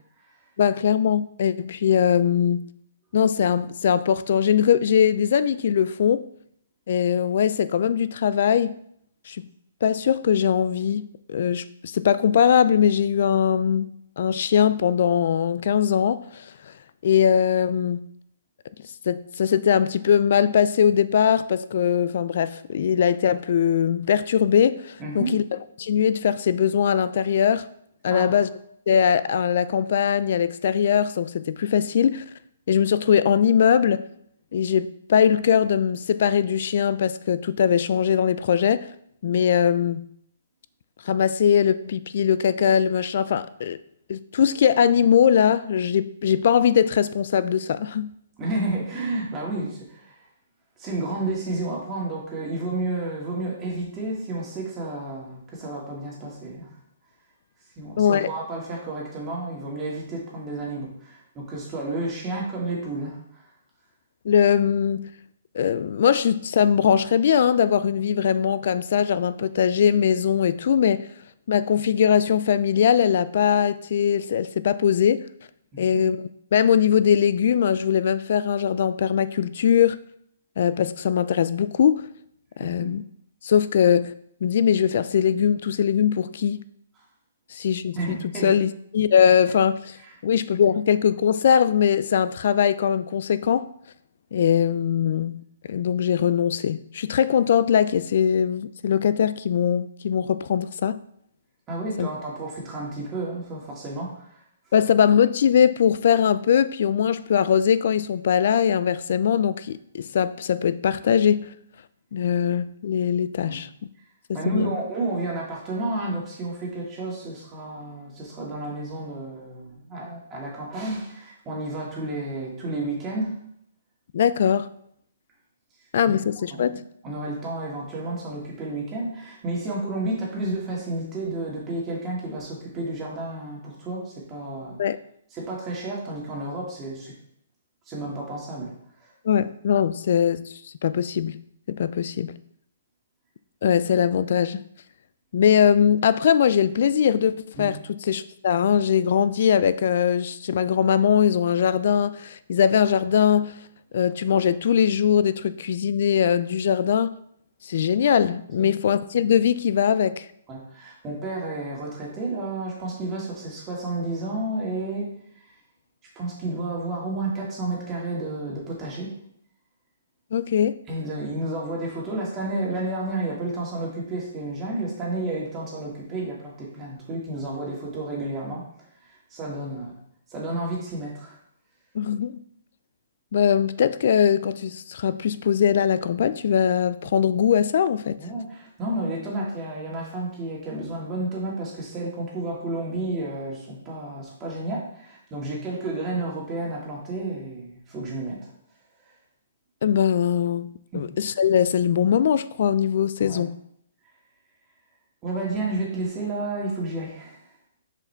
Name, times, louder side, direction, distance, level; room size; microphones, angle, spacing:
voice 1, 0.6-2.7 3.1-6.2 6.9-8.7 9.3-9.5 9.8-16.5 17.0-18.1 19.1-25.4 25.8-27.7 28.0-28.5 28.9-32.2 32.7-34.0 34.5-38.9 39.2-40.0 41.0-43.8 44.1-48.1 58.0-58.3 64.2-65.0 65.5-71.1 71.5-75.3 75.8-76.2 76.5-80.0 80.6-82.1 82.6-83.0 83.4-84.1 84.4-86.6 87.5-90.0 90.2-93.7 94.3-95.4 95.7-101.0 102.0-102.1 104.7-111.5 112.1-113.7 114.5-114.7 124.1-124.7 125.9-126.8 134.8-135.0 139.2-140.4 140.8-141.4 141.7-142.4 143.6-144.6 145.3-147.3 147.6-153.6 153.9-157.1 157.6-160.3 170.3-170.8 181.9-182.4 183.3-188.2 199.8-203.5, left 8 dB, 60° left, 0.4 m, -21 dB
voice 2, 25.0-25.4 28.1-28.3 48.4-50.2 50.8-56.7 57.8-63.4 75.7-76.0 82.6-82.9 88.0-88.5 101.7-104.4 113.4-113.6 114.3-123.4 126.1-126.2 126.5-126.8 127.0-134.8 135.3-137.1 137.9-138.7 139.0-139.1 147.6-147.7 158.6-158.7 160.5-165.1 166.2-169.1 170.9-178.7 179.0-180.0 180.3-181.4 188.2-198.5 200.9-201.0 203.2-203.5 205.2-207.5, right 2 dB, 20° right, 2.2 m, -31 dB
6.6 x 5.0 x 3.4 m
hypercardioid pair, 140°, 0 cm